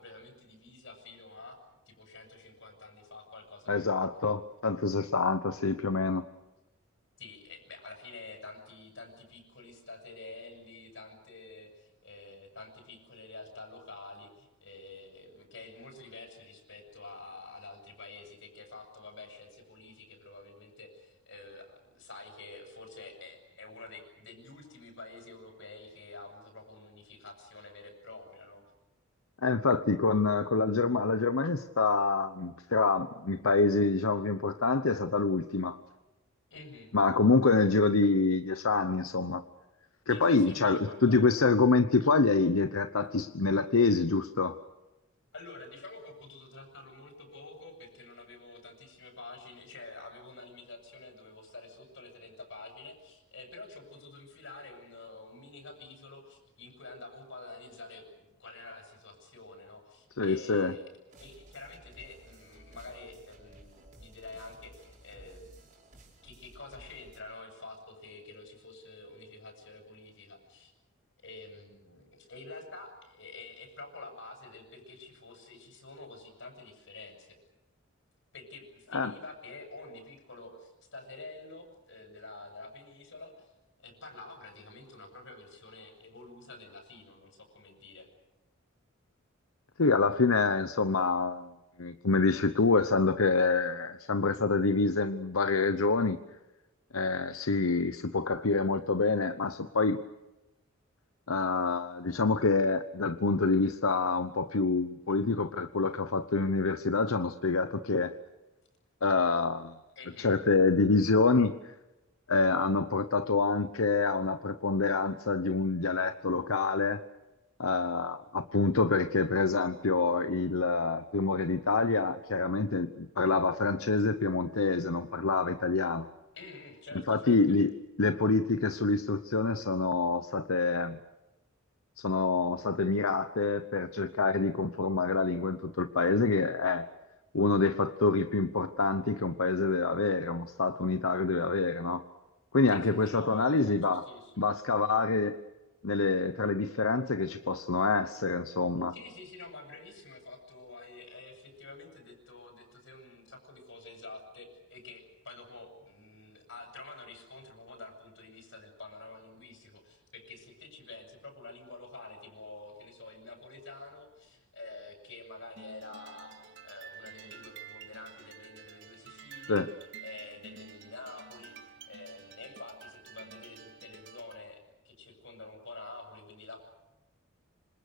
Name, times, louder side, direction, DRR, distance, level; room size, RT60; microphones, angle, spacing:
voice 1, 0.0-1.6 1.9-4.3 7.2-28.6 36.5-36.9 40.1-41.3 45.3-60.8 61.2-65.7 66.2-70.7 71.2-77.4 78.3-88.1 110.0-110.4 126.3-127.4 142.7-144.5 148.9-169.6 170.0-176.6, left 3 dB, 60° left, 5 dB, 7.9 m, -48 dB
voice 2, 3.7-6.2 29.4-35.8 36.9-39.4 40.1-44.6 60.2-60.7 78.9-79.1 89.8-91.5 91.8-96.2 96.9-100.0 101.3-108.1 109.0-109.7 110.2-111.7 112.3-117.0 117.6-126.1 127.1-127.7 128.0-131.0 132.0-136.9 137.3-142.0 142.5-144.0 144.4-145.4 145.8-148.9 169.5-169.7, left 4 dB, 85° left, 11 dB, 0.9 m, -27 dB
sound 1, 61.1-67.2, right 1 dB, 35° right, 5.8 m, -55 dB
sound 2, 165.6-174.4, right 7 dB, 60° right, 2.3 m, -50 dB
27.0 x 26.5 x 6.8 m, 1.0 s
head